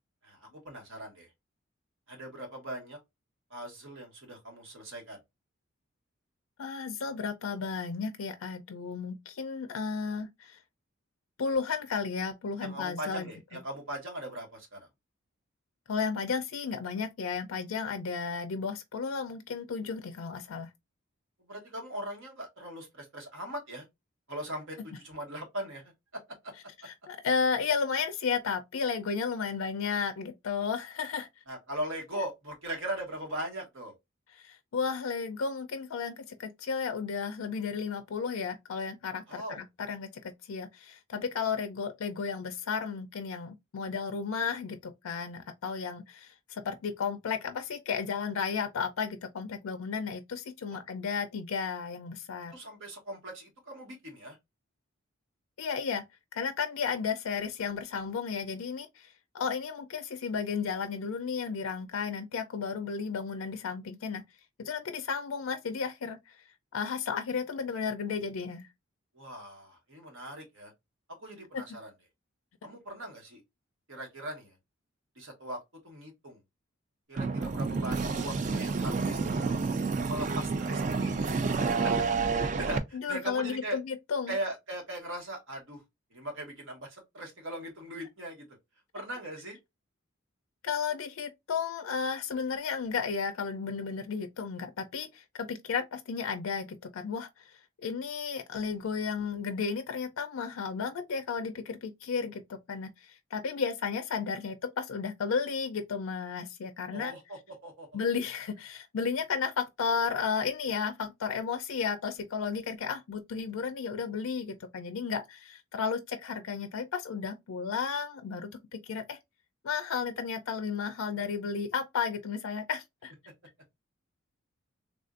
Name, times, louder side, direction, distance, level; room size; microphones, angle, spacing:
voice 1, 0.2-1.3 2.1-3.0 3.5-5.2 12.6-14.9 21.5-23.8 24.3-26.5 31.5-33.9 39.3-39.6 52.5-54.4 69.1-70.7 71.2-71.9 72.6-73.4 73.9-74.5 75.2-76.4 77.1-79.4 80.0-81.2 81.7-83.8 84.3-85.8 86.1-86.9 87.1-88.4 88.9-89.6 106.9-108.0, right 1 dB, 65° right, 1.3 m, -40 dB
voice 2, 6.6-10.6 11.4-13.3 15.9-20.7 26.8-31.3 34.4-40.1 40.5-52.5 55.6-56.0 56.3-64.2 64.6-66.2 66.7-68.7 71.5-71.6 82.9-84.3 90.6-97.3 97.8-107.1 107.9-119.2 119.6-123.1, left 5 dB, 75° left, 0.4 m, -33 dB
sound 1, 77.2-82.8, right 4 dB, 35° right, 0.3 m, -29 dB
3.5 x 2.5 x 2.4 m
head